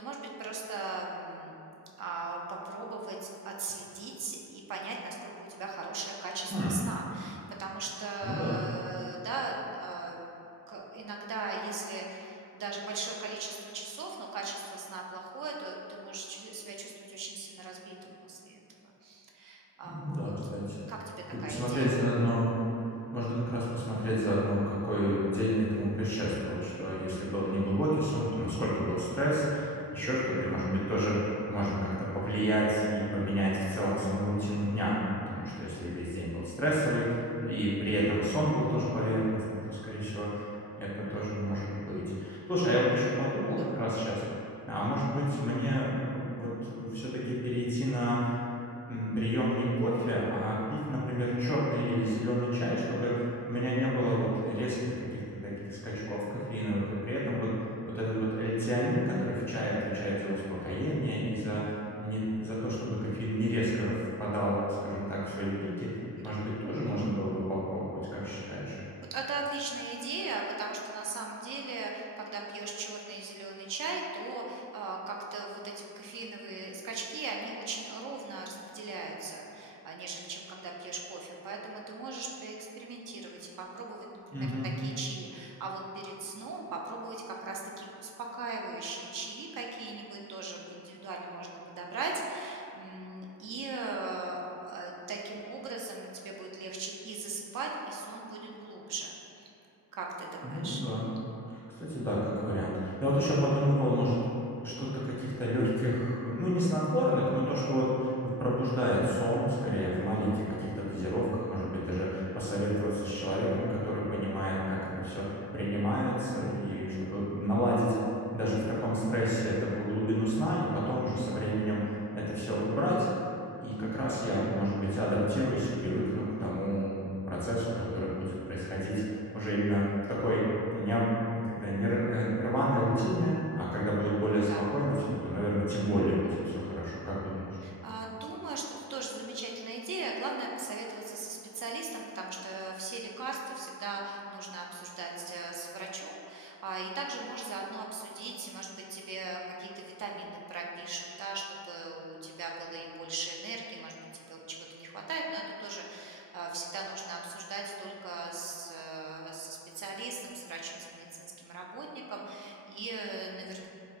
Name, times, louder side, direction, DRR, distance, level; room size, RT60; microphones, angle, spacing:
voice 1, 0.0-1.5 2.0-10.3 10.7-18.6 19.0-20.3 20.9-22.0 43.5-43.8 66.1-66.5 69.1-84.5 84.8-99.5 99.9-100.8 124.0-124.2 134.5-134.6 137.6-163.7, right 3 dB, 55° right, 0 dB, 0.5 m, -39 dB
voice 2, 8.2-8.6 19.8-20.8 21.4-22.6 23.1-35.0 35.3-40.5 40.8-44.2 44.7-48.3 48.9-57.5 57.9-61.7 62.0-66.0 66.2-68.8 84.3-84.7 100.4-101.1 101.5-104.2 104.5-115.2 115.5-117.9 118.3-123.1 123.6-130.4 130.7-134.9 135.2-137.6, equal, 5° left, -9 dB, 0.6 m, -30 dB
4.0 x 2.1 x 2.3 m, 2.9 s
cardioid pair, 120°, 38 cm